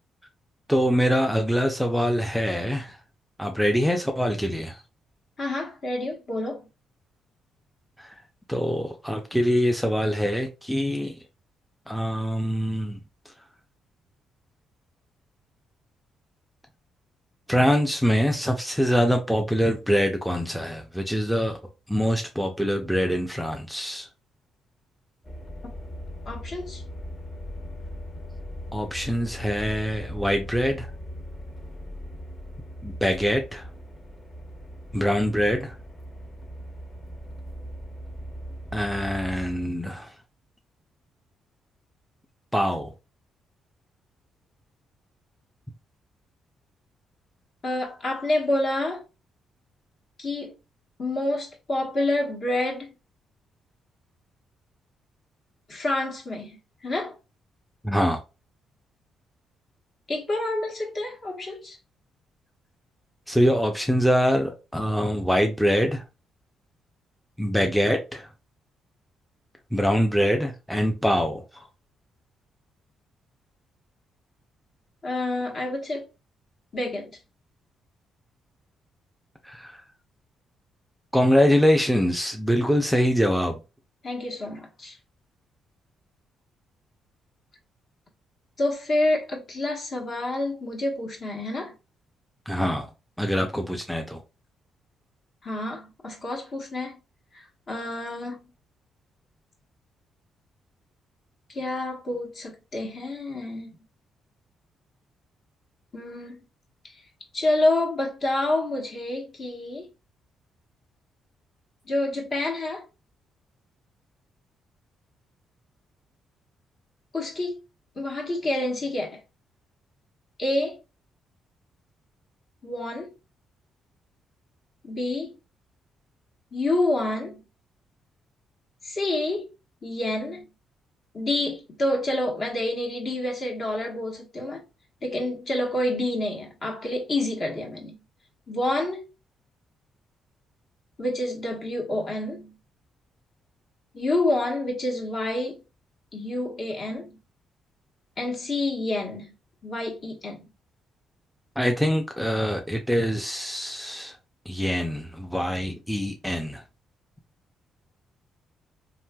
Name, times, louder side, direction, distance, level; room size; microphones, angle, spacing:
voice 1, 0.7-3.0 3.4-4.8 8.0-8.1 8.5-11.1 11.9-13.0 17.5-21.6 21.9-24.1 28.7-30.9 32.8-33.6 34.9-35.8 38.7-40.1 42.5-42.9 57.8-58.2 63.3-66.0 67.4-68.3 69.7-71.6 79.4-79.8 81.1-83.6 92.5-92.9 93.2-94.2 151.6-154.1 154.5-156.6, equal, ahead, 0.4 m, -24 dB
voice 2, 5.4-6.6 26.3-26.8 47.6-49.0 50.2-50.5 51.0-52.9 55.7-57.1 60.1-61.8 75.0-76.1 76.7-77.1 84.0-85.0 88.6-91.7 95.4-97.0 97.3-98.4 101.5-103.8 105.9-106.4 106.8-107.0 107.3-109.9 111.9-112.9 117.1-117.6 118.0-119.2 120.4-120.8 122.6-123.1 124.8-125.3 126.5-127.4 128.8-129.5 129.8-130.4 131.1-134.6 135.0-138.0 138.5-139.1 141.0-142.5 143.9-145.6 146.1-147.2 148.2-149.3 149.6-150.4, left 1 dB, 45° left, 1.2 m, -28 dB
sound 1, 25.2-39.7, equal, 20° left, 0.9 m, -39 dB
3.1 x 2.8 x 2.2 m
cardioid pair, 90°, 0 cm